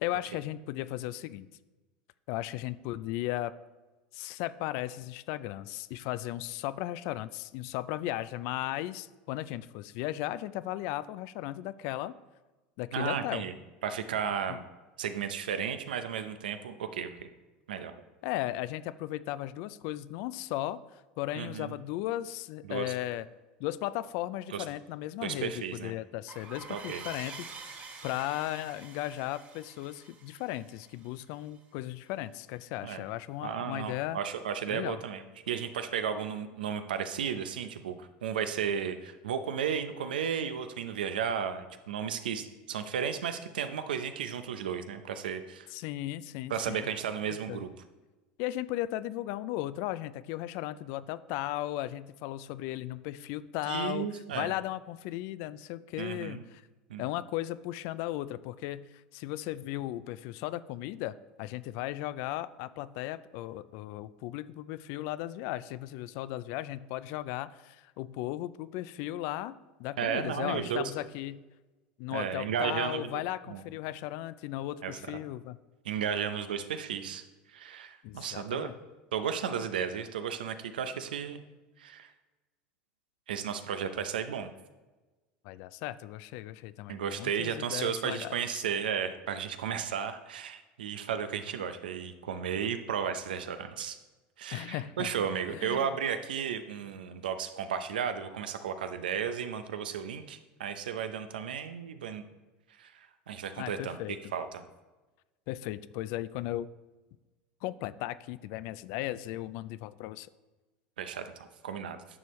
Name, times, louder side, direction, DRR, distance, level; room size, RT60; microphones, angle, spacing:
voice 1, 0.0-1.5 2.3-3.5 4.1-12.1 12.8-13.5 18.2-23.3 23.6-27.5 28.0-34.2 34.7-35.0 45.7-46.9 47.5-47.6 48.4-54.1 54.3-56.6 57.0-69.5 69.8-71.4 72.0-75.6 78.0-78.7 85.4-88.6 94.5-95.1 95.5-95.8 103.6-104.2 105.5-106.7 107.6-110.3, left 15 dB, 65° left, 15 dB, 0.4 m, -36 dB
voice 2, 12.9-13.5 13.8-14.6 15.0-17.3 17.7-17.9 21.4-21.8 22.6-22.9 24.5-24.6 25.2-25.9 26.7-27.0 32.8-33.0 33.4-45.7 46.5-47.7 53.7-54.5 56.0-56.4 56.9-57.1 70.0-70.9 72.1-73.1 73.5-73.6 74.8-75.0 75.8-78.7 79.1-81.4 81.8-82.1 83.3-84.5 86.9-94.0 94.4-102.2 102.8-104.0 104.3-104.6 111.0-112.0, right 7 dB, 90° right, 10 dB, 0.7 m, -34 dB
sound 1, 26.3-31.6, right 4 dB, 40° right, 2.4 m, -47 dB
11.0 x 6.8 x 3.1 m, 1.2 s
hypercardioid pair, 95°, 5 cm